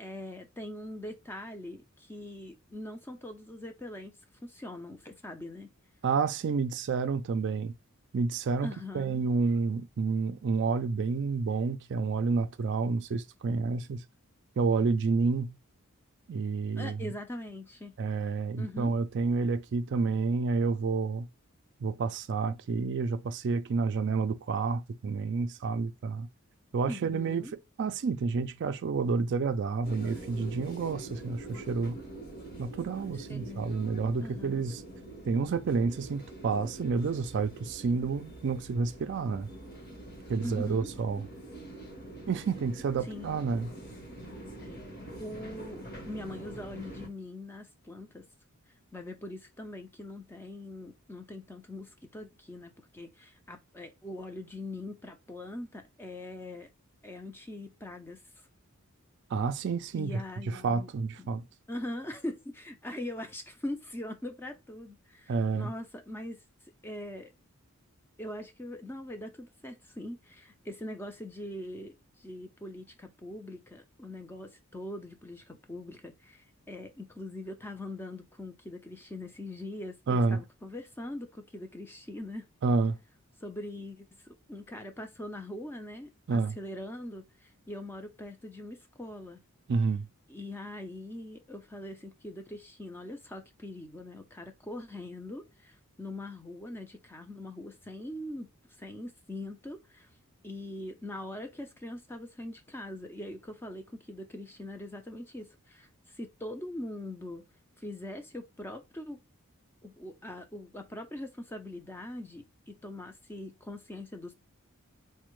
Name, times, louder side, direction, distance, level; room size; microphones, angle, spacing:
voice 1, 0.0-4.2 4.4-5.7 8.6-9.2 16.8-18.0 18.6-18.9 26.9-27.5 33.3-33.7 34.2-34.6 40.4-40.9 43.0-43.3 44.6-44.8 45.2-48.3 48.9-56.7 57.0-58.2 59.9-60.9 61.2-61.3 61.7-66.4 66.8-67.3 68.2-82.5 83.4-89.4 90.3-98.5 98.8-100.1 100.4-107.4 107.8-109.2 109.8-114.3, left 1 dB, 10° left, 0.4 m, -42 dB
voice 2, 6.0-7.7 8.1-8.7 8.9-14.0 14.6-15.5 16.3-17.1 18.0-21.3 21.8-26.3 26.7-27.5 27.8-32.0 32.6-34.8 35.3-39.5 40.3-41.2 42.3-43.7 59.3-60.2 60.5-61.4 65.3-65.7 80.1-80.4 82.6-83.0 86.3-86.6 89.7-90.1, right 4 dB, 55° right, 0.3 m, -29 dB
sound 1, 29.8-47.1, right 1 dB, 45° left, 1.0 m, -45 dB
4.2 x 2.2 x 3.0 m
head